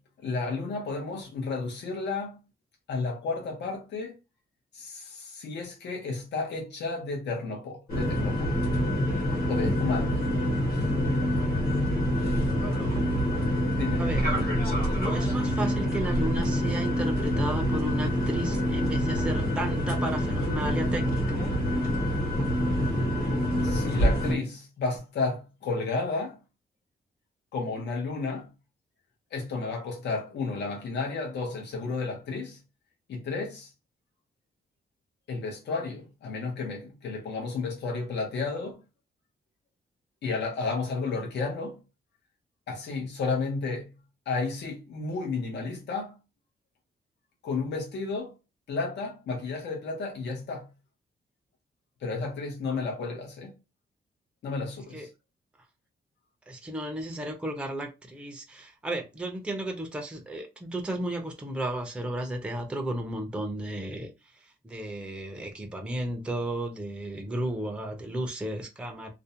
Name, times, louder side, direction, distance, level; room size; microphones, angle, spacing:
voice 1, 0.2-2.4 2.9-4.2 4.7-8.5 9.4-10.2 13.7-14.1 23.6-26.4 27.5-28.5 29.3-32.6 33.1-33.7 35.3-38.8 40.2-41.8 42.7-43.9 44.3-46.1 47.4-48.3 48.7-50.7 52.0-53.5 54.4-55.1, left 4 dB, 85° left, 0.7 m, -32 dB
sound 1, 7.9-24.3, equal, 55° left, 1.1 m, -26 dB
voice 2, 14.7-21.4 52.7-52.8 54.9-55.1 56.5-69.1, right 1 dB, 5° right, 0.4 m, -34 dB
2.5 x 2.1 x 2.7 m
wide cardioid pair, 160°, 17 cm